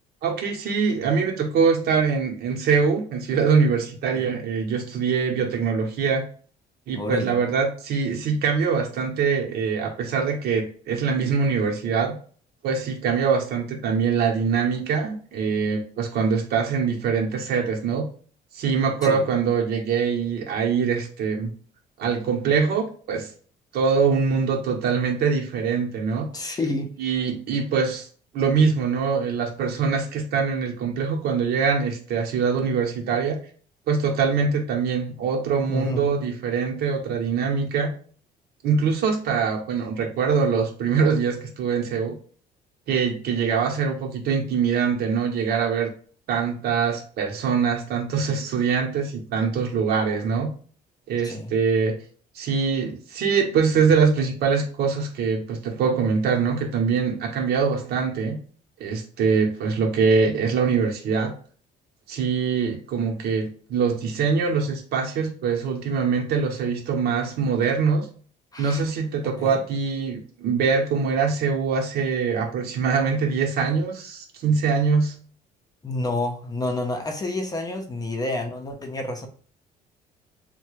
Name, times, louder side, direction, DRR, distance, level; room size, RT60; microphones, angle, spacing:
voice 1, 0.2-6.2 6.9-12.1 12.6-18.1 18.5-21.5 22.0-23.3 23.7-26.6 27.0-28.1 28.3-33.4 33.9-37.9 38.6-42.2 42.9-45.9 46.3-50.5 51.1-52.0 52.3-58.4 58.8-61.3 62.1-68.1 68.6-75.1, right 5 dB, 65° right, 1 dB, 0.9 m, -23 dB
voice 2, 6.9-7.4 19.0-19.2 26.3-27.1 35.7-36.1 51.2-51.5 68.5-68.8 69.4-69.6 75.8-79.3, left 2 dB, 20° left, 4 dB, 0.5 m, -29 dB
3.1 x 2.2 x 3.1 m, 0.42 s
cardioid pair, 110°, 17 cm